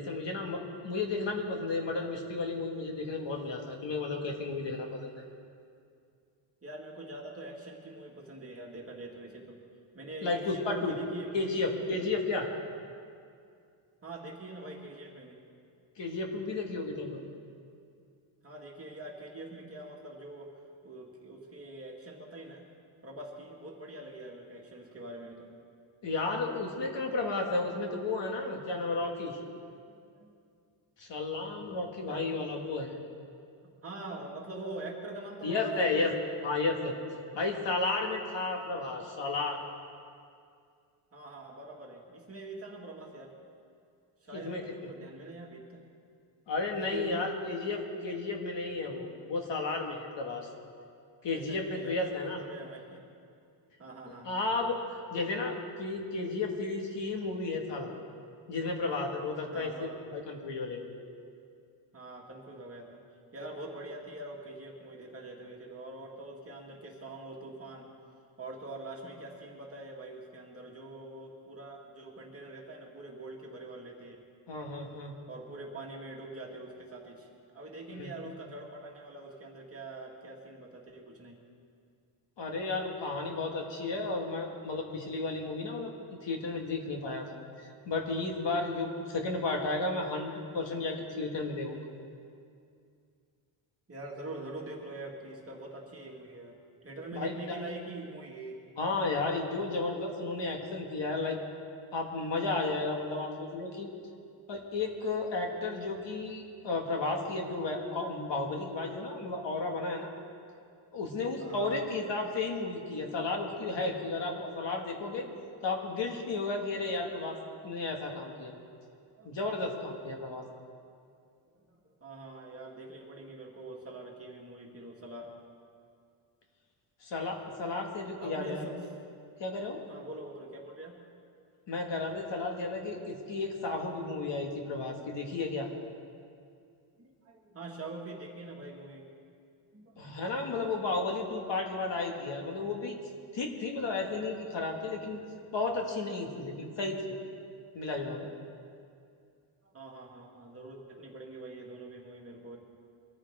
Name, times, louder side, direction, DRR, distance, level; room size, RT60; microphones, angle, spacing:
voice 1, 0.0-5.1 10.2-11.0 11.3-12.5 16.0-17.2 26.0-29.4 31.0-32.9 35.4-36.1 36.4-37.0 37.3-39.6 44.3-44.6 46.5-50.5 51.2-52.4 54.2-54.8 55.1-58.0 58.5-60.9 74.5-75.1 78.0-78.1 82.4-85.9 86.2-87.3 87.6-91.8 97.1-97.3 97.6-97.7 98.8-101.4 101.9-103.9 104.5-110.1 110.9-115.3 115.6-117.4 117.6-118.5 119.2-120.5 127.0-128.7 129.4-129.8 131.7-135.7 140.0-142.9 143.3-145.2 145.5-147.0 147.7-148.3, left 3 dB, 60° left, 1 dB, 2.1 m, -33 dB
voice 2, 6.6-9.6 9.9-11.6 14.0-15.4 18.4-20.5 20.8-22.7 23.0-25.5 29.7-29.9 30.1-30.3 32.0-32.4 33.8-36.1 41.1-43.3 44.2-45.8 46.8-47.3 51.3-53.0 53.8-54.5 59.5-60.0 61.9-63.0 63.3-67.9 68.4-74.2 75.3-77.3 77.5-81.4 93.9-96.6 96.8-98.6 111.4-111.8 119.2-119.4 120.2-120.4 121.5-125.3 128.2-128.8 129.9-131.0 137.0-139.1 139.7-140.0 149.6-152.6, right 2 dB, 30° right, -1 dB, 2.0 m, -44 dB
23.5 x 14.0 x 3.7 m, 2.3 s
wide cardioid pair, 155°, 49 cm